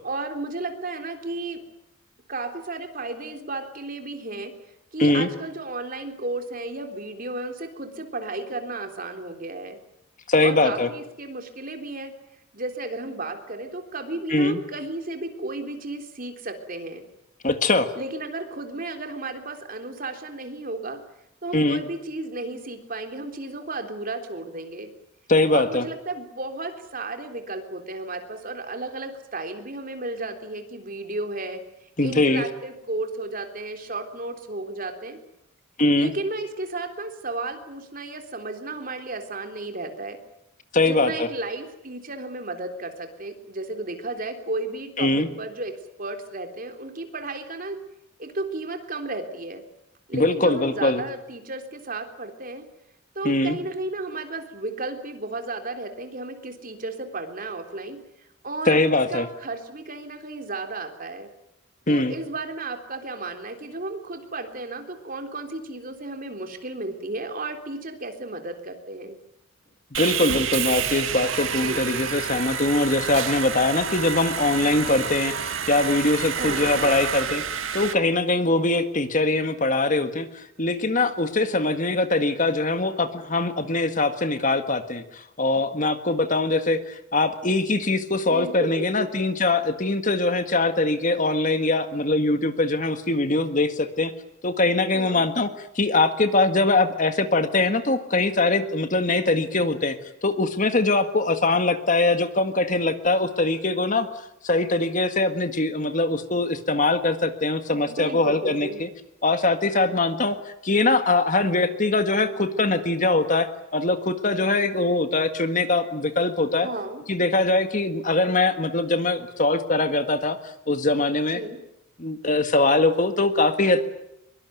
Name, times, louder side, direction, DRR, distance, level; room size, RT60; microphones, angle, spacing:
voice 1, 0.0-1.6 2.3-4.5 4.9-9.8 10.4-12.1 12.5-17.0 18.0-21.0 21.4-24.9 25.5-31.6 32.0-35.2 36.0-40.2 40.8-45.7 46.0-47.8 48.2-49.6 50.1-52.6 53.2-58.0 58.4-58.8 59.1-61.3 61.9-69.2 71.5-71.9 76.3-76.9 88.3-89.2 94.9-95.3 107.7-108.8 116.6-117.0 121.3-121.6, right 2 dB, 40° right, 6 dB, 3.6 m, -33 dB
voice 2, 10.3-10.9 14.3-14.6 17.4-17.9 21.5-21.8 25.3-25.8 32.0-32.4 35.8-36.1 40.7-41.3 45.0-45.3 50.1-51.0 53.2-53.6 58.7-59.3 61.9-62.1 70.0-77.4 77.7-94.1 94.4-95.5 95.7-100.0 100.2-104.1 104.4-108.9 109.2-116.7 117.1-121.4 122.0-123.9, left 2 dB, 40° left, 9 dB, 1.7 m, -22 dB
Sawing, 69.9-77.9, right 7 dB, 70° right, 2.0 m, -29 dB
24.0 x 23.0 x 9.3 m, 0.82 s
head